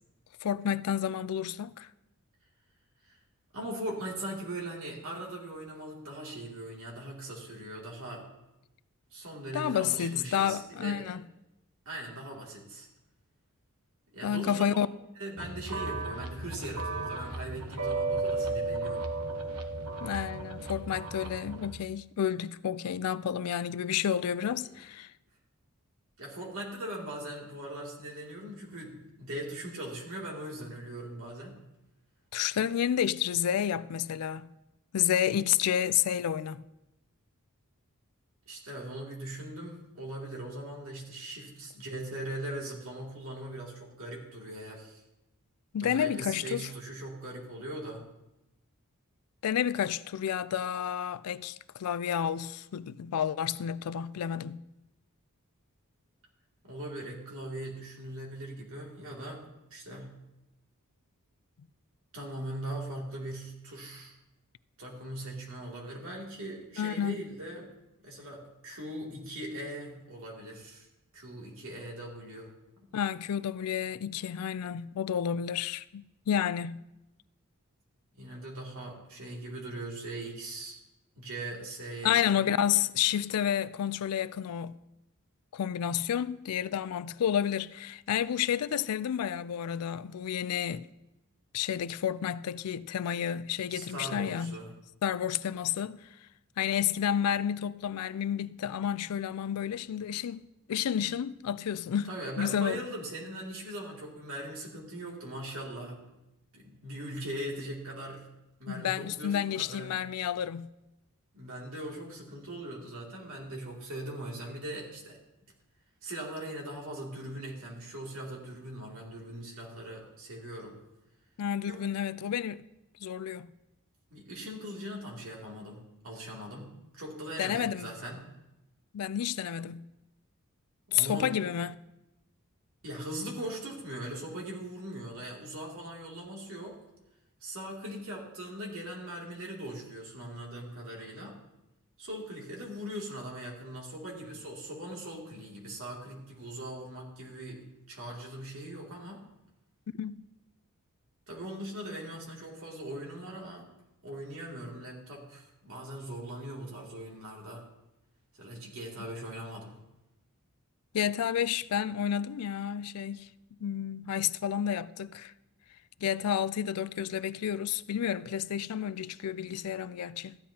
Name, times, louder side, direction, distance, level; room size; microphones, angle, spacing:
voice 1, 0.4-1.9 9.5-11.2 14.2-14.9 20.0-25.1 32.3-34.5 34.9-36.6 45.7-46.7 49.4-54.6 66.8-67.2 72.9-76.8 82.0-84.8 85.5-90.9 91.5-94.6 95.0-96.0 96.6-102.8 108.7-110.7 121.4-122.6 123.0-123.5 127.4-127.9 128.9-129.9 130.9-131.8 150.0-150.2 160.9-163.3 163.6-165.3 166.0-170.4, left 9 dB, 80° left, 0.4 m, -30 dB
voice 2, 3.5-8.3 9.1-11.1 11.9-12.9 14.1-14.6 15.2-19.1 26.2-31.6 38.5-45.0 45.8-48.0 56.6-59.5 59.7-60.2 62.1-64.2 64.8-67.7 68.0-70.9 71.1-72.9 78.2-80.8 81.1-82.3 93.7-94.7 102.1-106.0 106.5-108.3 108.6-110.0 111.3-115.2 116.0-120.8 121.7-121.9 124.1-128.3 130.9-131.3 132.8-136.8 137.4-141.4 142.0-149.3 151.3-153.7 154.0-157.7 158.4-159.8, right 1 dB, 65° right, 2.5 m, -40 dB
sound 1, 15.4-21.7, right 2 dB, 90° right, 1.1 m, -34 dB
14.5 x 10.5 x 2.8 m
head